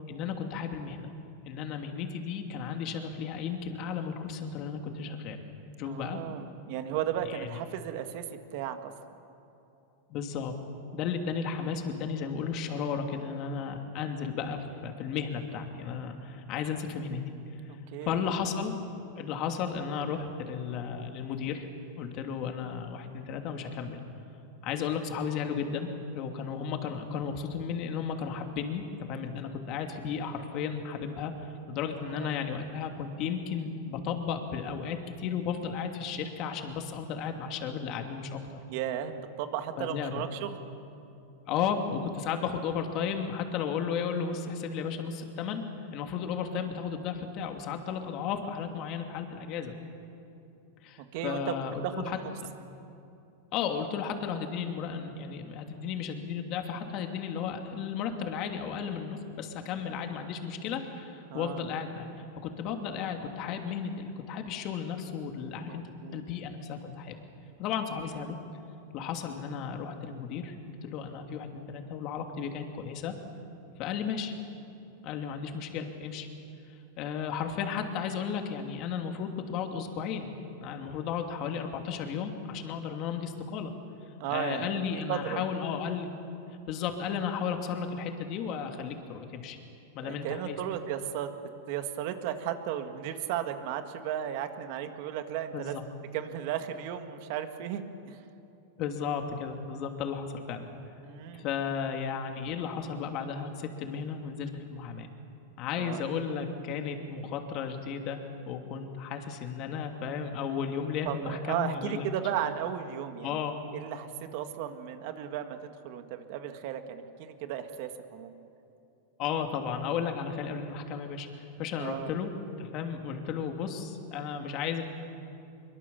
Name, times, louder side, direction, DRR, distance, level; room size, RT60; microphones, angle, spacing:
voice 1, 0.1-1.1 1.4-5.4 5.8-6.2 7.3-7.6 10.1-10.5 10.9-17.2 18.0-18.7 19.2-21.7 22.0-24.0 24.6-25.9 26.1-28.8 29.1-38.4 39.8-40.3 41.5-45.7 45.9-49.7 50.8-52.2 53.5-62.1 62.4-65.8 66.1-67.2 67.6-68.4 68.9-70.5 70.8-73.1 73.8-74.3 75.0-76.3 77.0-80.3 80.6-83.7 84.3-86.1 86.7-89.6 89.9-90.6 95.5-95.8 98.8-100.7 101.3-105.1 105.6-108.2 108.5-112.1 113.2-113.6 119.2-122.3 122.6-124.9, left 7 dB, 45° left, 4 dB, 2.8 m, -34 dB
voice 2, 5.8-8.3 8.5-8.9 17.7-18.3 32.0-32.4 38.7-40.6 46.5-46.7 51.1-51.4 51.8-52.3 61.3-61.7 65.7-66.3 68.2-68.4 84.2-85.4 90.0-91.3 91.7-95.8 96.1-98.2 101.0-101.5 105.8-106.1 111.1-113.4 113.7-118.3 121.8-122.1, right 10 dB, 60° right, 7 dB, 2.0 m, -35 dB
24.0 x 23.0 x 7.2 m, 2.7 s
supercardioid pair, 130°, 0 cm